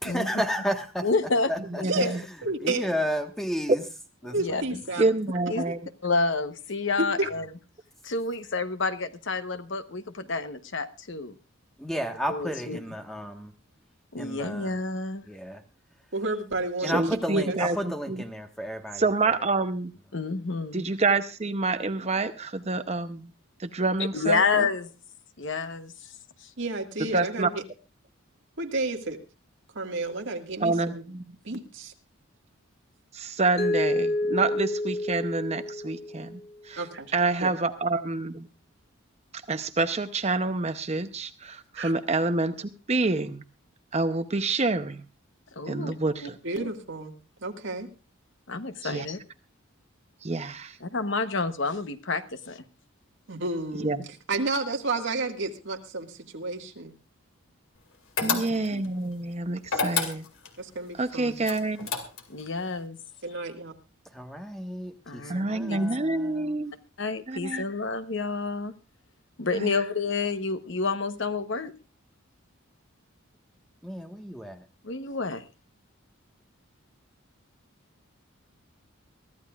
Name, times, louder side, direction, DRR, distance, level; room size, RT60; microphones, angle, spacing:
voice 1, 0.0-1.1 1.5-2.2 2.6-3.8 4.2-4.8 11.8-13.5 14.2-14.8 15.2-15.6 16.8-19.4 64.1-66.6 73.8-74.6, equal, ahead, 5 dB, 1.4 m, -33 dB
voice 2, 1.0-2.1 4.2-4.6 5.5-5.6 6.0-7.5 8.0-11.3 12.3-12.8 14.1-15.2 20.1-20.8 24.0-24.9 25.4-25.9 26.4-26.5 45.6-45.9 46.2-46.7 48.5-49.2 50.8-52.6 58.2-58.8 62.3-63.0 65.1-65.4 65.7-65.8 67.0-68.7 69.4-71.7 74.8-75.4, left 4 dB, 60° left, 10 dB, 1.1 m, -29 dB
voice 3, 1.8-2.2 5.0-5.8 16.8-18.2 18.9-19.9 20.7-23.3 23.6-24.6 27.1-27.5 30.6-31.2 33.1-36.4 36.6-36.8 37.1-38.5 39.5-43.4 43.9-45.0 45.7-46.4 48.8-49.1 50.2-50.8 53.8-54.0 58.2-60.3 61.0-61.9 65.3-66.7 67.3-67.6 69.5-69.7, right 3 dB, 30° right, 9 dB, 0.7 m, -27 dB
voice 4, 2.4-2.9 4.3-5.1 5.6-5.8 7.2-7.3 16.1-16.9 17.3-17.6 26.6-27.6 28.6-29.2 29.8-31.0 31.5-31.9 36.8-37.1 37.4-37.5 41.8-41.9 46.4-47.1 47.4-47.9 53.3-54.0 54.3-56.9 58.3-58.7 60.6-61.4 63.2-63.7, right 3 dB, 60° right, 3 dB, 2.0 m, -31 dB
Mallet percussion, 33.6-36.5, left 1 dB, 30° left, 1.5 m, -29 dB
sound 1, 58.2-58.9 59.7-60.6 61.4-62.4, left 5 dB, 80° left, 2.4 m, -29 dB
23.5 x 14.5 x 2.4 m, 0.30 s
head